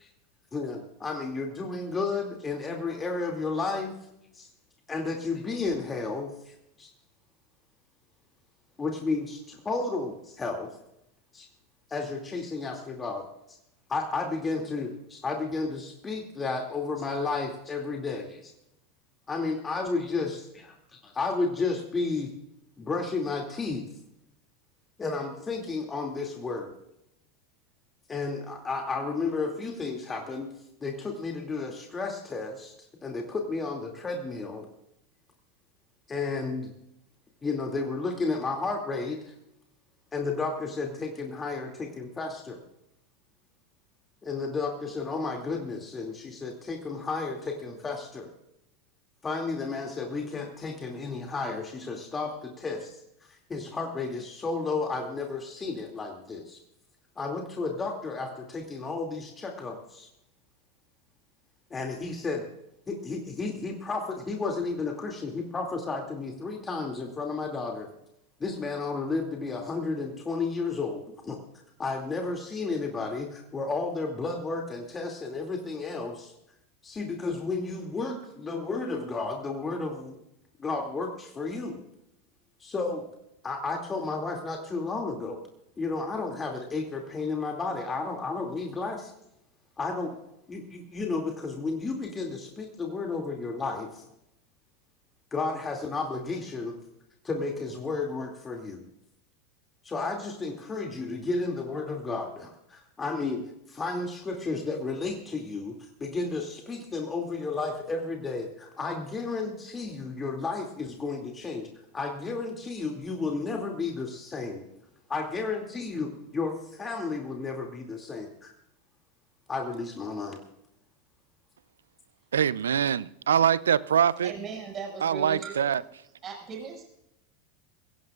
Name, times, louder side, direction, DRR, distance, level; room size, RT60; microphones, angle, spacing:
voice 1, 0.5-3.9 4.3-4.5 4.9-6.5 6.8-6.9 8.8-10.7 11.3-11.5 11.9-13.6 13.9-18.5 19.3-20.7 21.0-22.3 22.8-23.8 25.0-26.7 28.1-30.5 30.8-32.7 33.0-34.7 36.1-36.7 37.4-39.3 40.1-42.6 44.2-48.3 49.2-53.0 53.5-56.6 57.2-60.1 61.7-62.4 62.9-67.9 68.4-71.4 71.8-76.3 76.8-80.2 80.6-81.8 82.6-83.0 83.4-85.4 85.8-89.1 89.8-90.1 90.5-94.0 95.3-96.8 97.2-98.8 99.8-105.7 106.0-111.7 111.9-114.7 115.1-118.5 119.5-120.4, left 3 dB, 20° left, 1 dB, 2.5 m, -32 dB
voice 2, 122.3-124.3 125.0-125.8, right 8 dB, 80° right, 21 dB, 0.4 m, -24 dB
voice 3, 124.2-125.7 126.2-126.8, right 6 dB, 30° right, 0 dB, 6.0 m, -37 dB
23.0 x 16.5 x 2.5 m, 0.82 s
hypercardioid pair, 90°, 0 cm